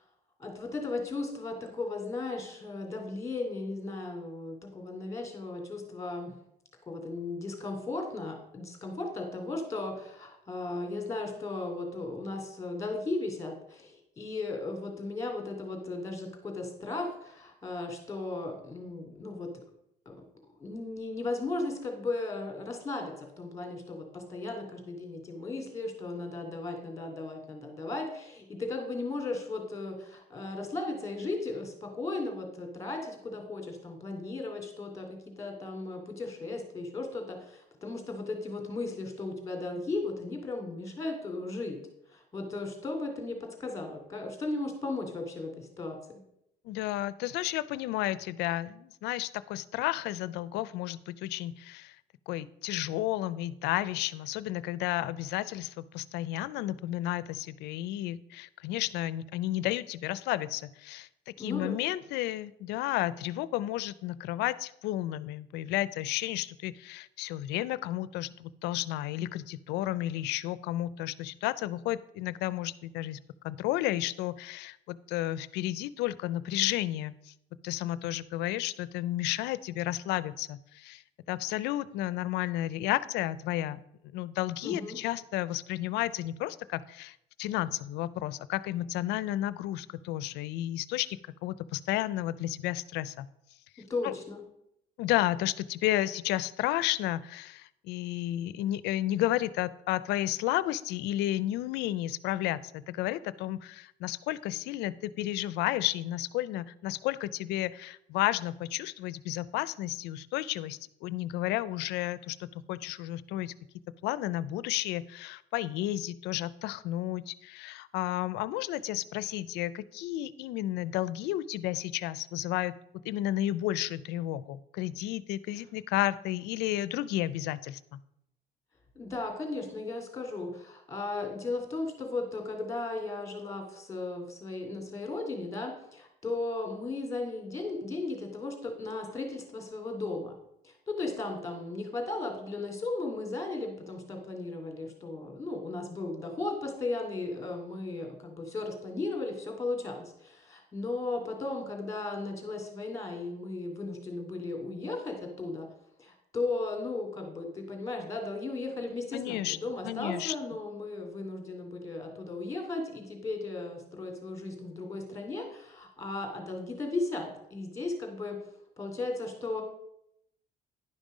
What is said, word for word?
От вот этого чувства такого, знаешь, э, давления, не знаю, такого навязчивого чувства какого-то н дискомфортно дискомфорта от того, что, а, я знаю, что вот у нас долги висят, и вот у меня вот это вот даже какой-то страх, а, что, м, ну вот, э, не невозможность как бы расслабиться в том плане, что вот постоянно каждый день эти мысли, что надо отдавать, надо отдавать, надо отдавать. И ты как бы не можешь вот, э, а, расслабиться и жить, э, спокойно, вот, э, тратить куда хочешь, там, планировать что-то, какие-то там, э, путешествия, еще что-то. Потому что вот эти вот мысли, что у тебя долги, вот они прям мешают, э, жить. Вот, э, что бы ты мне подсказала? Ка что мне может помочь вообще в этой ситуации? Да, ты знаешь, я понимаю тебя. Знаешь, такой страх из-за долгов может быть очень такой тяжелым и давящим, особенно когда обязательства постоянно напоминают о себе и, конечно, они они не дают тебе расслабиться. В такие Ну да. моменты, да, тревога может накрывать волнами. Появляется ощущение, что ты всё время кому-то что-то должна, или кредиторам, или еще кому-то, что ситуация выходит иногда, может быть, даже из-под контроля, и что вот, э, впереди только напряжение. Вот ты сама тоже говоришь, что это мешает тебе расслабиться. Это абсолютно нормальная реакция твоя. Ну, долги- это Мгм. часто воспринимается не просто как финансовый вопрос, а как эмоциональная нагрузка тоже и источник какого-то постоянного для тебя стресса. Ну Точно. да, то, что тебе сейчас страшно, и не э, не говорит о о твоей слабости или неумении справляться. Это говорит о том, насколько сильно ты переживаешь и насколько насколько тебе важно почувствовать безопасность и устойчивость, о не говоря уже то, что ты хочешь уже строить какие-то планы на будущее, поездить, тоже отдохнуть. Ам, а можно тя спросить, э, какие именно долги у тебя сейчас вызывают вот именно наибольшую тревогу? Кредиты, кредитные карты или другие обязательства? Да, конечно, я скажу. А, дело в том, что вот когда я жила в с в своей на своей родине, да, то мы заняли ден деньги для того, чтоб на строительство своего дома. Ну, то есть там там не хватало определенной суммы, мы заняли, потому что планировали, что, ну, у нас был доход постоянный, э, мы как бы всё распланировали, всё получалось. Но потом, когда началась война и мы вынуждены были уехать оттуда, то, ну, как бы ты понимаешь, да, долги уехали вместе с нами. Конечно, Дом остался, конечно. но мы вынуждены были оттуда уехать и теперь, э, строить свою жизнь в другой стране, а а долги-то висят. И здесь как бы получается, что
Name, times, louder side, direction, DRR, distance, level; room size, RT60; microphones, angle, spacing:
voice 1, 0.4-6.3 6.9-19.5 20.1-20.2 20.6-41.8 42.1-46.2 61.4-61.8 84.6-85.0 93.9-94.4 128.9-140.3 140.6-155.7 156.0-168.4 168.8-169.6, left 3 dB, 20° left, 3 dB, 2.6 m, -36 dB
voice 2, 46.6-52.0 52.3-61.1 61.4-77.3 77.6-81.0 81.3-83.8 84.1-93.3 94.0-94.1 95.0-113.5 114.0-122.7 123.0-128.0 159.1-159.6 159.8-160.3, left 15 dB, 90° left, 18 dB, 0.4 m, -32 dB
11.0 x 5.4 x 5.0 m, 0.77 s
cardioid pair, 110°, 17 cm